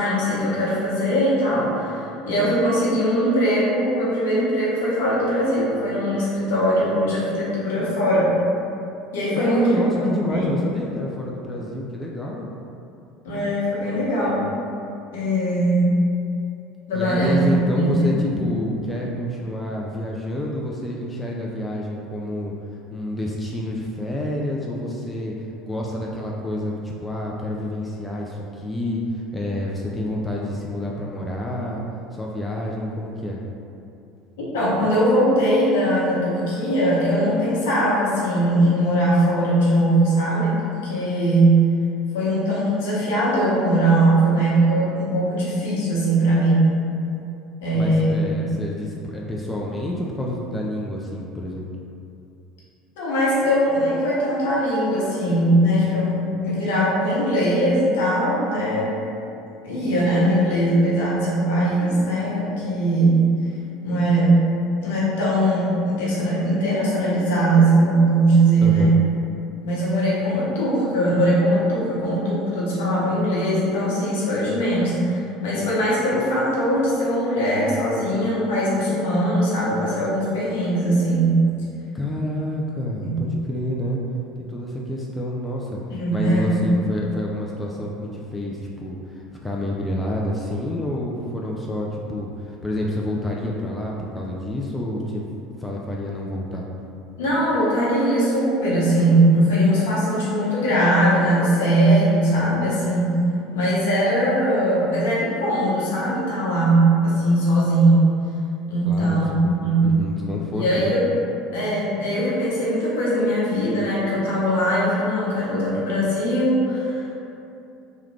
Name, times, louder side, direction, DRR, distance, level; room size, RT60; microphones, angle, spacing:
voice 1, 0.0-8.3 9.1-10.5 13.2-14.4 15.1-15.9 16.9-18.3 34.4-41.6 42.1-46.7 47.6-48.4 53.0-59.0 59.6-63.3 63.8-64.4 64.8-69.0 69.6-81.5 83.0-83.2 85.9-86.6 97.2-103.2 103.5-108.1 108.7-109.3 109.6-109.9 110.5-111.0 111.5-117.1, right 1 dB, 70° left, -8 dB, 1.0 m, -20 dB
voice 2, 9.4-12.5 16.9-22.5 22.9-25.3 25.6-31.8 32.1-33.4 47.7-51.7 68.6-68.9 81.9-84.0 84.4-85.8 86.1-95.3 95.6-96.7 108.9-110.9, left 1 dB, 10° left, -3 dB, 0.4 m, -28 dB
3.1 x 2.3 x 3.2 m, 2.7 s
figure-of-eight pair, 70°, 0 cm